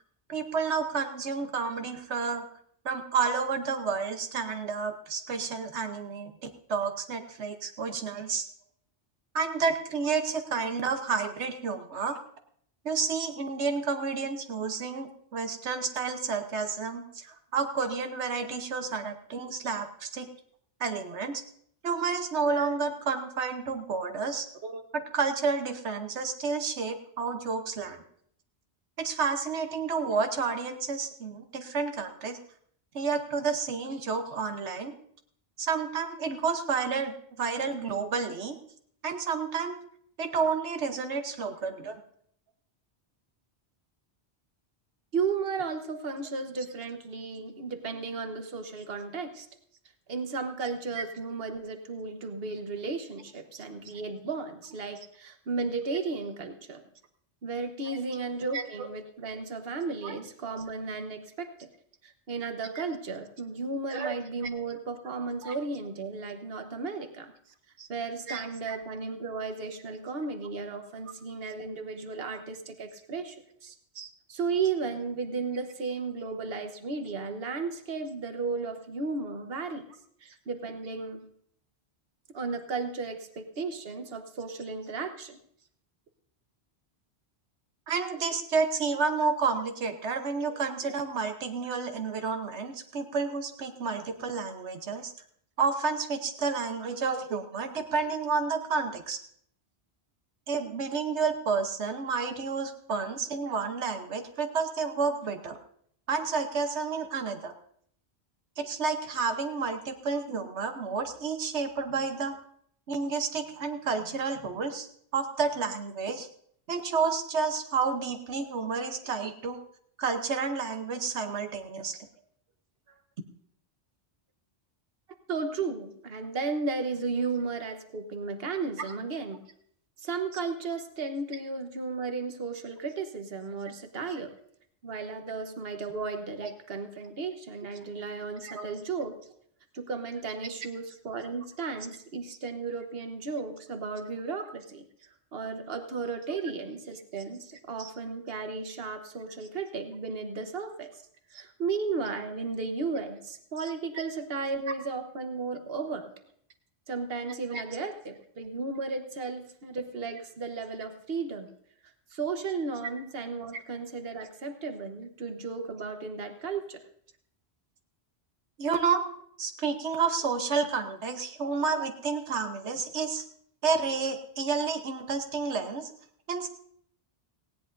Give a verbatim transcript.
People now consume comedy from, from all over the world, stand up, special anime, TikToks, Netflix, originals. And that creates a kind of hybrid humor. You see Indian comedians using Western style sarcasm or Korean variety shows adapting slapstick elements. Humor is no longer confined to borders, but cultural differences still shape how jokes land. It's fascinating to watch audiences in different countries react to the same joke online. Sometimes it goes viral, viral globally, and sometimes it only resonates locally. Humor also functions differently depending on the social context. In some cultures, humor is a tool to build relationships and create bonds, like Mediterranean culture, where teasing and joking with friends or family is common and expected. In other cultures, humor might be more performance oriented, like North America, where stand up and improvisational comedy are often seen as individual artistic expressions. So, even within the same globalized media landscape, the role of humor varies depending on the cultural expectations of social interaction. And this gets even more complicated when you consider multilingual environments. People who speak multiple languages often switch the language of humor depending on the context. A bilingual person might use puns in one language because they work better and sarcasm in another. It's like having multiple humor modes, each shaped by the linguistic and cultural rules of that language. It shows just how deeply humor is tied to culture and language simultaneously. So true. And then there is a humor as coping mechanism again. Some cultures tend to use humor in social criticism or satire, while others might avoid direct confrontation and rely on subtle jokes to comment on issues. For instance, Eastern European jokes about bureaucracy or authoritarian systems often carry sharp social critique beneath the surface. Meanwhile, in the U S, political satire is often more overt, sometimes even aggressive. The humor itself reflects the level of freedom, social norms, and what considered acceptable to joke about in that culture. You know, speaking of social context, humor within families is a re- really interesting lens. In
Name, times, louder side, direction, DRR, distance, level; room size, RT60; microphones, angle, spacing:
voice 1, 0.3-2.4 2.8-8.4 9.3-12.2 12.8-20.3 20.8-21.4 21.8-28.0 29.0-32.4 32.9-34.9 35.6-38.6 39.0-39.8 40.2-42.0 51.0-51.1 55.9-56.0 57.9-58.0 58.4-58.9 60.0-60.1 63.9-64.1 65.4-65.5 67.8-67.9 68.3-68.8 73.9-74.1 87.9-95.1 95.6-99.2 100.5-105.6 106.1-107.5 108.6-112.4 112.9-114.9 115.1-116.3 116.7-119.6 120.0-122.0 138.4-138.7 147.8-147.9 157.5-157.6 168.6-169.0 169.4-173.2 173.6-175.9 176.3-176.5, right 5 dB, 90° right, 6 dB, 1.3 m, -30 dB
voice 2, 45.1-49.5 50.1-56.8 57.4-61.7 62.0-67.3 67.9-73.4 73.6-73.7 74.3-79.9 80.2-81.3 82.3-85.4 125.3-129.4 130.0-134.3 134.8-139.2 139.7-150.9 151.3-156.1 156.9-161.5 162.1-166.8, right 4 dB, 60° right, 6 dB, 1.4 m, -34 dB
18.5 x 16.5 x 2.6 m, 0.64 s
omnidirectional pair, 1.1 m